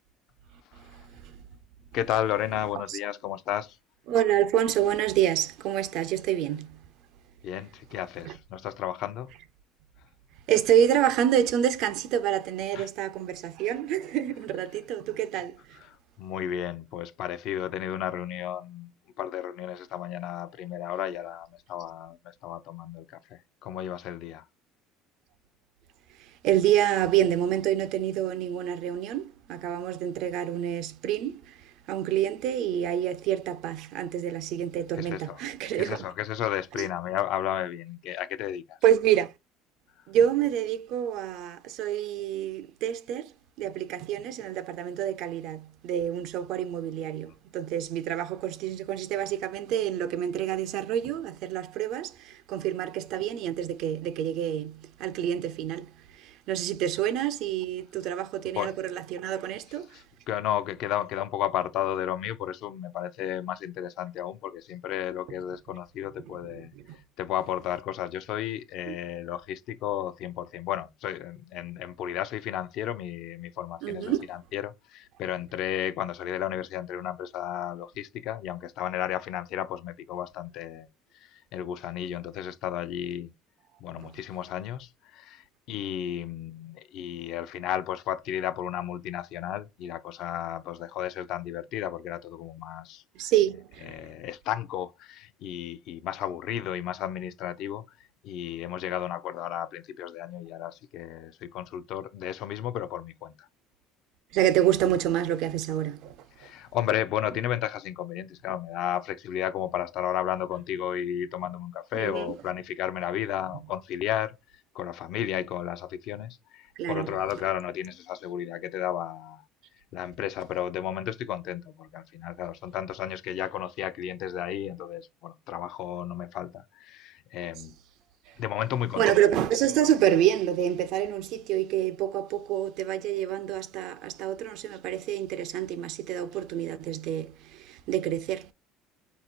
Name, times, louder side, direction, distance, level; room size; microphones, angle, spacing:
voice 1, 0.8-1.3 2.9-3.0 4.1-6.8 8.3-8.4 10.5-15.8 26.2-36.1 36.8-36.9 38.8-39.3 40.1-43.3 43.6-60.0 66.9-67.0 68.9-69.0 73.8-74.3 84.0-84.1 93.2-94.0 104.3-106.1 111.9-112.3 116.8-117.2 128.3-128.4 129.0-138.5, right 11 dB, 50° right, 0.3 m, -27 dB
voice 2, 1.9-3.8 7.4-9.3 12.7-12.9 16.2-18.9 19.2-24.4 35.0-35.4 35.8-38.8 58.6-58.7 60.3-66.7 67.2-80.9 81.5-83.3 83.8-85.4 85.7-93.0 93.9-97.8 98.2-103.5 106.4-114.3 114.7-119.4 119.9-127.7 128.4-129.2, left 11 dB, 45° left, 0.4 m, -33 dB
4.7 x 2.7 x 4.2 m
cardioid pair, 175°, 0 cm